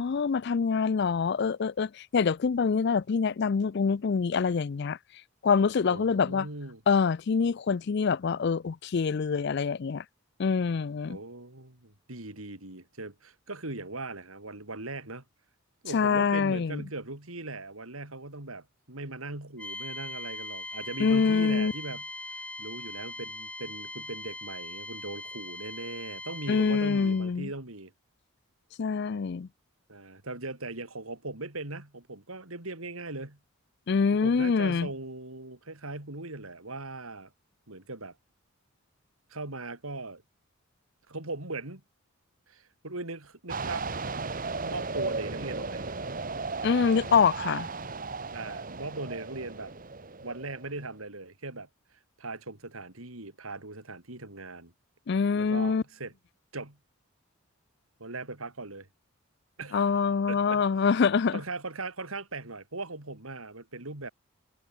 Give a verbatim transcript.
มาทำงานเหรอ? เออ ๆ ๆ เนี่ยเดี๋ยวขึ้นไปวันนี้นะเดี๋ยวพี่แนะนำนู่นตรงนู้นตรงนี้ อะไรอย่างเงี้ย ความรู้สึกอเืราก็เลยแบบว่า ม เออ ที่นี่ คนที่นี่แบบว่า เออ โอเคเลย อะไรอย่างเงี้ย อืม อ๋อ ดี ๆ ๆ เจอ ก็คืออย่างว่าแหละครับ วัน วันแรกเนาะ โอ้ ใชผมว่าเป็นเหมือนกัน่ เกือบทุกที่แหละ วันแรกเขาก็ต้องแบบไม่มานั่งขู่ ไม่มานั่งอะไรกันหรอก อาจจะมีอืบางที่แหละที่แบบ ม รู้อยู่แล้วเป็น เป็น คุณเป็นเด็กใหม่ อย่างเงี้ย คุณโดนขู่แน่ ๆ ต้องมี อืผมว่าต้องมี บางที่ม ต้องมี ใช่ อา แต่ ย แต่อย่างของ ของผมไม่เป็นนะ ของผมก็เรียบ ๆ ง่าย ๆ เลย อืของผมน่าจะทรม งคล้าย ๆ คุณอุ้ยนั่นแหละว่า เหมือนกับแบบ เข้ามาก็ ของผมเหมือน คุณอุ้ยนึก ข นึกภาพ มอบตัวเด็กนักเรียนออกไหม? อืม นึกออกค่ะ อ่า มอบตัวเด็กนักเรียนแบบวันแรกไม่ได้ทำอะไรเลย แค่แบบพาชมสถานที่ พาดูสถานที่ทำงาน อืแล้วก็ม เสร็จ จบ วันแรกไปพักก่อนเลย อ๋อ ค่อนข้าง ค่อนข้าง ค่อนข้างแปลกหน่อย เพราะว่าของผมอะมันเป็นรูปแบบ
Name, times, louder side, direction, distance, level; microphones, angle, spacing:
voice 1, 0.0-5.0 5.4-6.5 6.9-10.0 10.4-11.2 15.9-16.8 21.0-21.7 26.5-27.5 28.8-29.5 33.9-34.9 46.6-47.7 55.1-55.8 59.7-61.3, left 5 dB, 50° left, 0.4 m, -25 dB
voice 2, 5.9-6.8 11.1-15.2 15.8-27.9 29.9-33.4 34.2-37.3 37.7-38.2 39.3-40.2 41.1-41.8 42.5-43.9 44.6-45.9 48.3-49.7 50.2-51.7 52.2-54.7 55.4-56.1 56.5-56.8 58.0-58.9 59.6-59.9 60.3-60.9 61.3-64.1, right 2 dB, 80° right, 4.0 m, -39 dB
sound 1, 19.6-27.3, left 2 dB, 5° left, 1.9 m, -41 dB
sound 2, 43.5-50.9, right 3 dB, 40° right, 1.3 m, -35 dB
head